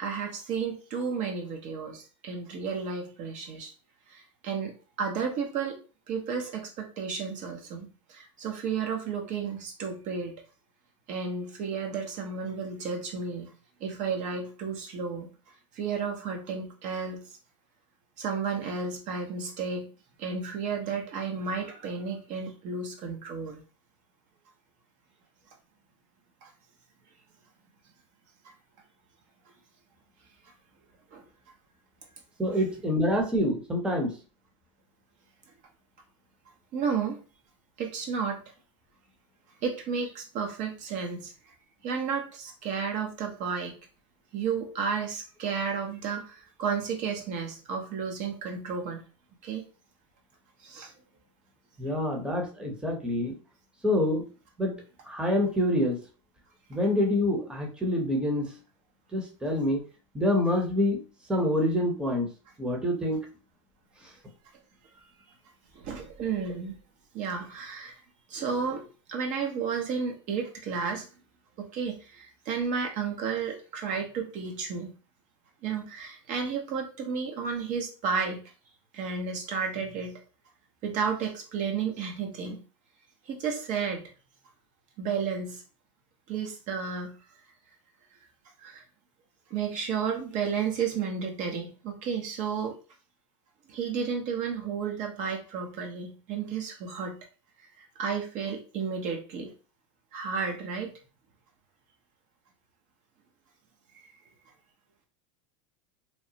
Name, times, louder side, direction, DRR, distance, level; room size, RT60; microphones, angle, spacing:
voice 1, 0.0-3.7 4.1-5.8 6.1-10.3 11.1-13.5 13.8-15.3 15.7-17.2 18.2-19.9 20.2-23.6 26.4-26.5 28.4-28.5 31.1-31.2 32.5-32.6 36.7-37.2 37.8-38.4 39.6-41.5 41.8-43.7 44.3-49.0 49.4-49.6 50.6-50.9 64.9-65.1 65.7-66.8 67.1-68.0 68.3-71.1 71.6-74.9 75.6-78.4 78.9-80.2 80.8-82.6 83.2-84.0 85.0-85.6 86.3-87.2 88.6-88.8 89.5-92.8 93.7-97.2 97.8-99.5 100.1-101.0 103.9-104.1, right 6 dB, 45° right, 3 dB, 0.7 m, -32 dB
voice 2, 32.4-34.1 51.8-53.3 53.8-54.2 54.6-54.7 55.0-56.0 56.7-58.5 59.1-59.8 60.1-61.0 61.3-62.3 62.6-63.2, left 1 dB, 5° right, 0 dB, 0.8 m, -26 dB
2.9 x 2.0 x 2.8 m, 0.36 s
hypercardioid pair, 105°, 17 cm